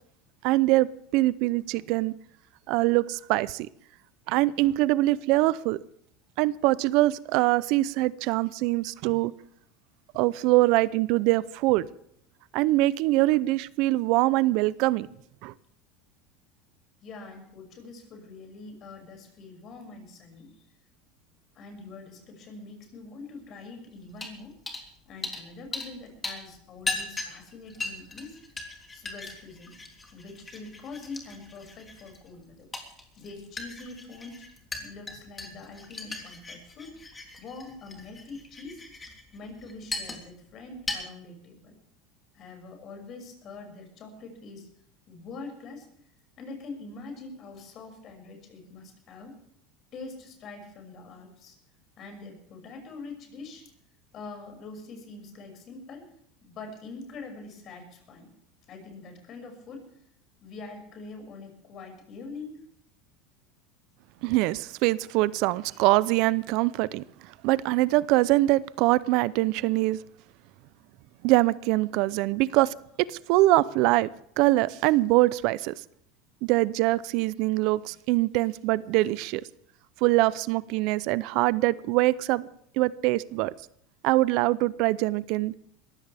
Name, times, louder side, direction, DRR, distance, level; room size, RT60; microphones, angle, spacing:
voice 1, 0.4-2.1 2.7-3.7 4.3-5.8 6.4-9.3 10.1-11.9 12.5-15.1 15.4-15.5 64.2-67.0 67.4-70.0 71.2-72.8 73.1-74.1 74.4-75.7 76.4-79.4 80.0-82.5 82.8-83.5 84.0-85.5, right 18 dB, 60° right, 19 dB, 0.5 m, -23 dB
voice 2, 17.0-20.6 21.5-24.6 25.0-28.4 28.9-29.8 30.1-32.7 33.1-34.5 34.8-37.0 37.3-38.8 39.3-41.7 42.3-44.7 45.1-45.9 46.4-49.4 49.9-51.6 52.0-53.7 54.1-56.1 56.4-58.3 58.7-59.9 60.4-62.6, left 3 dB, 40° left, 4 dB, 6.3 m, -44 dB
sound 1, 24.2-24.4 24.7-24.9 25.2-26.0 26.2-40.5 40.8-41.0, left 3 dB, 15° left, 3.2 m, -38 dB
21.0 x 15.5 x 3.5 m, 0.68 s
supercardioid pair, 120°, 0 cm